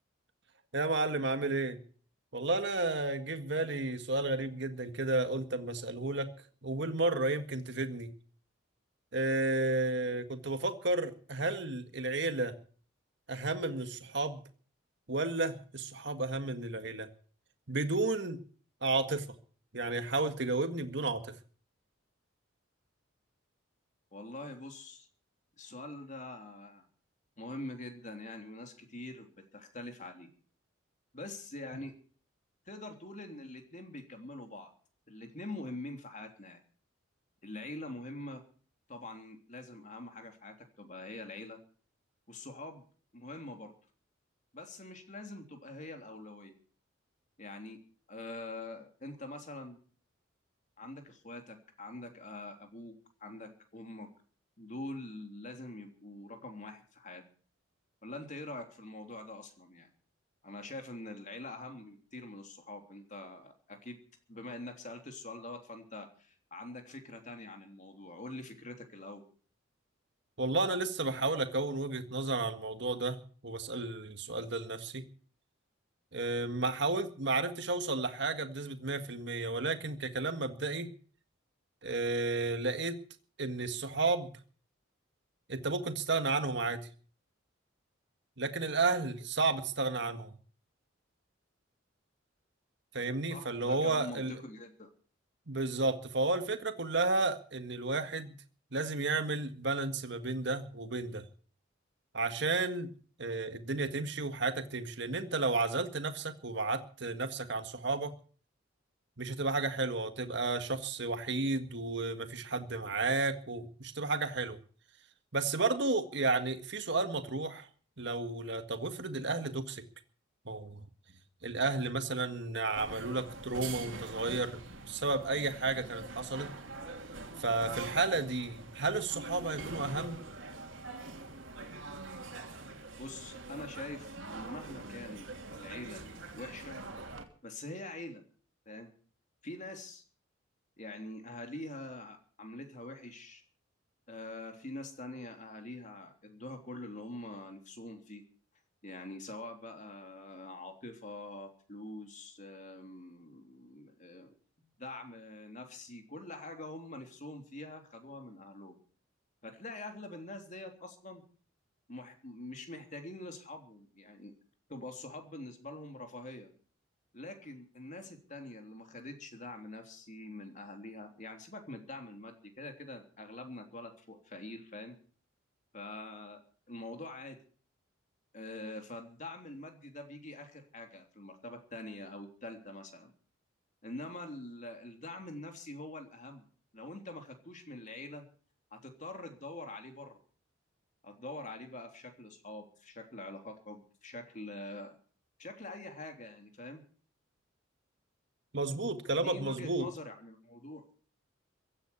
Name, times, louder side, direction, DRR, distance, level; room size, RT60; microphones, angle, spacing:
voice 1, 0.7-1.8 2.3-6.3 6.6-8.1 9.1-12.5 13.3-14.4 15.1-17.1 17.7-18.4 18.8-19.3 19.7-21.3 70.4-75.1 76.1-80.9 81.8-83.0 83.4-84.3 85.5-86.9 88.4-90.3 92.9-94.3 95.5-98.4 98.7-101.3 102.1-102.9 103.2-108.1 109.2-114.6 115.3-117.7 118.0-119.8 120.5-120.8 121.4-126.5 127.4-130.2 198.5-199.9, right 3 dB, 60° right, 9 dB, 1.8 m, -32 dB
voice 2, 24.1-25.1 25.6-26.9 27.4-30.3 31.1-32.0 32.6-34.7 35.1-36.6 37.4-38.4 38.9-41.6 42.3-42.8 43.1-43.7 44.5-46.6 47.4-47.8 48.1-49.8 50.8-54.1 54.6-57.2 58.0-59.9 60.4-64.0 64.3-69.2 93.3-94.9 133.0-136.0 136.4-136.8 137.4-138.2 138.6-138.9 139.4-140.0 140.8-143.4 144.1-148.3 148.8-158.8 159.4-161.2 161.9-164.4 164.7-166.5 167.1-175.0 175.7-177.4 178.3-183.1 183.8-186.5 186.7-188.3 188.7-190.2 191.0-194.9 195.4-196.8 199.2-200.8, left 2 dB, 40° left, 5 dB, 3.3 m, -45 dB
sound 1, 122.8-137.2, right 3 dB, 75° right, 3.0 m, -44 dB
16.0 x 9.9 x 8.4 m, 0.43 s
head